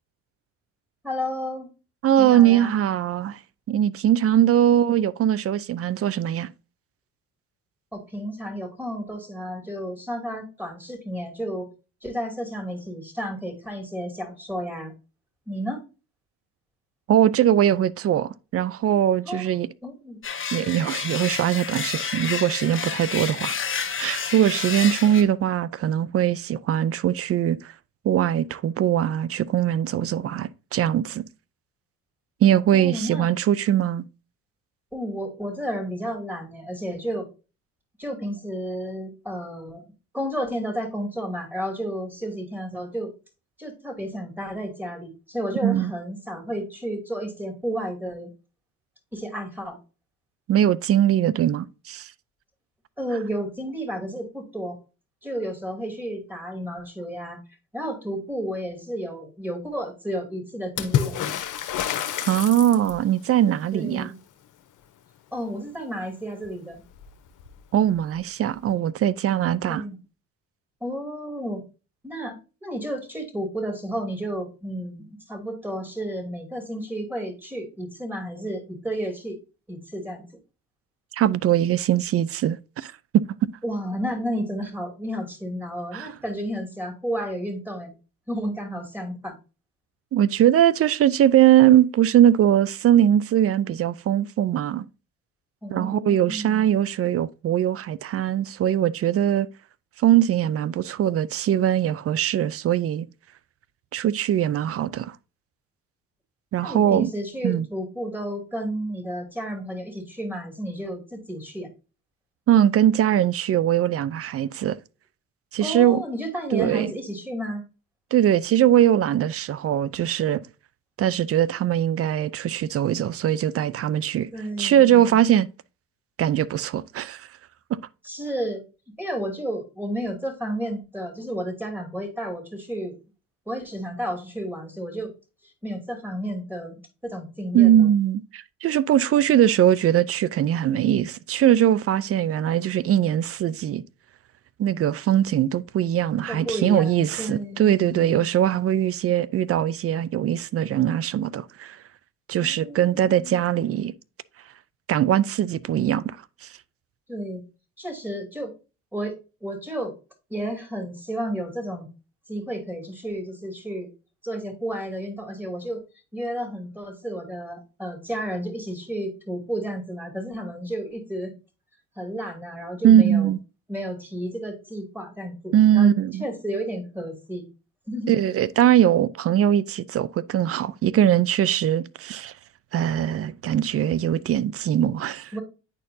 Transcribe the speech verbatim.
Hello，你 Hello，你好呀。好，你你平常都有空的时候喜欢做什么呀？我平常有空都喜欢就刷刷短视频耶，就就在社交媒体上可以看一些小说呀。你呢？哦，这个我也会做，然后就是也哦，也也会也会刷一下短视频，如果时间不太多的话，如果时间充裕的话，可能会喜欢出去户外徒步啊，去公园走走啊，这样子。你也会哦，那喜欢出去吗？哦我我这个人比较懒耶，而且就就平时呃工作天都在工作嘛，然后就休息天的时候就就特别想待在家里，所以我就嗯，很少会去做一些户外的一些爱好。没有精力的，对吗？呃，有经历吧，可是不多。就有时候会去打羽毛球呀，然后徒步我也是有有过只有一次的经历而已。哦，你在哪里对，呀？哦，我是在马来西亚这里的。哦，马来西亚。哦，我在加拿大。对，哦，那那你就去徒步的时候，你就嗯，差不多是每个星期会去一次吗？还是一个月去一次这样子？差不多一个星期一次。哇，那那你真的好，你好勤劳哦。那感觉你很喜欢户外的运动诶，跟我们刚好相反。我觉得就是这边不是那个森林资源比较丰富嘛，然后有哦，山有水有湖有海滩，所以我觉得风景也蛮不错的，气温也合适，所以出去也蛮好的。然那你平后，时去嗯徒步都跟你的家人朋友一起去吗？还是你就自己去啊？嗯，跟家人去，我有两个孩子，其实哦，你就带你的孩子对。一起去吗？对对，其实我也有懒的时候，就是，但是觉得他们应该出去走一走，所以就带他们去。去了之后对，发现感觉不错。是因为我就我没有这方面的，就是我的家长不会带我出去，不会时常带我出去玩，所以我就没有这方面的这种经验哦。嗯，就是不出去的时候觉得去肯定很没意思，去了之后发现原来就是一年四季那个风景都不一样的，都还挺有不一样，意思。对，对对对，有时候还会遇些遇到一些有意思的人啊什么的，就是跟待在家里感官刺激不一样吧。对，确实就我我就也很希望有这种机会可以出去，就是去做一些户外的运动，而且我就约了很多次我的呃家人就一起去徒步这样子嘛，可是他们就一直很懒啊，然后就没有嗯没有提这个计划这样子，然后嗯，确实有一点可惜。对对对，当然有朋友一起走会更好，一个人确实，呃，感觉有点寂寞。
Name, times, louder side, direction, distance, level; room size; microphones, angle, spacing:
voice 1, 1.0-1.7 2.2-2.8 7.9-11.7 12.0-14.9 15.5-15.8 19.2-19.4 19.8-20.2 32.7-33.3 34.9-37.3 38.0-39.8 40.1-43.1 43.6-48.3 49.1-49.8 53.0-54.8 55.2-57.4 57.7-61.3 63.7-64.1 65.3-66.8 69.7-70.0 70.8-71.6 72.0-72.4 72.6-79.4 79.7-80.3 83.6-87.9 88.3-89.4 95.6-96.7 106.6-111.7 115.6-117.6 124.3-125.2 128.0-128.6 129.0-132.9 133.5-135.1 135.4-136.8 137.0-137.9 146.3-148.3 152.4-153.4 157.1-157.4 157.8-158.5 158.9-159.1 159.4-159.9 160.3-161.9 162.3-163.9 164.2-165.8 166.1-171.3 172.0-173.3 173.7-175.9 176.2-177.4 177.9-178.1 185.3-185.4, equal, 5° right, 2.6 m, -32 dB
voice 2, 2.0-3.4 3.7-6.5 17.1-19.7 20.5-27.7 28.0-31.2 32.4-34.1 45.6-45.9 50.5-52.1 62.3-64.1 67.7-69.8 81.1-83.2 85.9-86.1 90.1-94.9 95.7-99.5 100.0-103.1 103.9-105.2 106.5-107.1 107.4-107.7 112.5-114.8 115.5-116.0 116.5-116.9 118.1-120.4 121.0-124.3 124.6-125.5 126.2-127.2 137.5-143.8 144.6-151.8 152.3-153.9 154.9-156.2 156.4-156.5 172.8-173.4 175.5-176.2 178.1-182.3 182.7-185.3, right 11 dB, 45° right, 0.5 m, -21 dB
sound 1, 20.2-25.2, left 7 dB, 35° left, 1.2 m, -30 dB
Water / Splash splatter, 60.8-63.2 66.4-66.5 66.8-67.6 68.6-68.7, left 10 dB, 60° left, 1.1 m, -28 dB
9.6 x 4.4 x 2.7 m
supercardioid pair, 70°, 35 cm